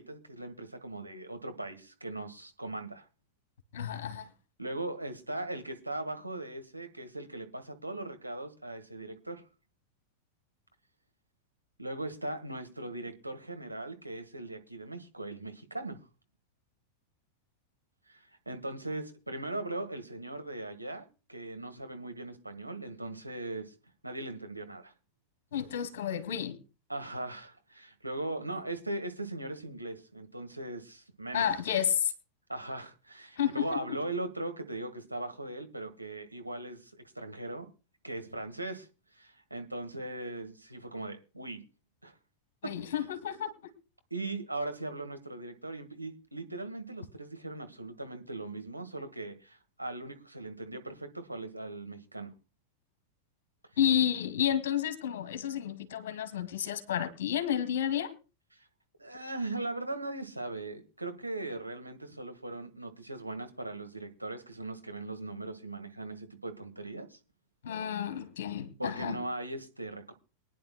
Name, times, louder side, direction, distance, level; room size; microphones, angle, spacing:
voice 1, 0.0-3.0 4.6-9.4 11.8-16.0 18.1-21.0 21.3-23.7 24.0-24.9 26.9-31.5 32.5-37.7 38.0-38.9 39.1-41.6 42.0-42.1 42.6-42.7 44.1-52.3 58.5-58.7 59.0-67.2 68.8-70.1, right 2 dB, 85° right, 1.5 m, -39 dB
voice 2, 3.7-4.3 25.5-26.6 31.3-32.1 33.4-33.8 42.6-43.5 53.8-58.1 67.6-69.2, left 9 dB, 60° left, 2.2 m, -31 dB
23.0 x 10.0 x 2.2 m
figure-of-eight pair, 90°, 0 cm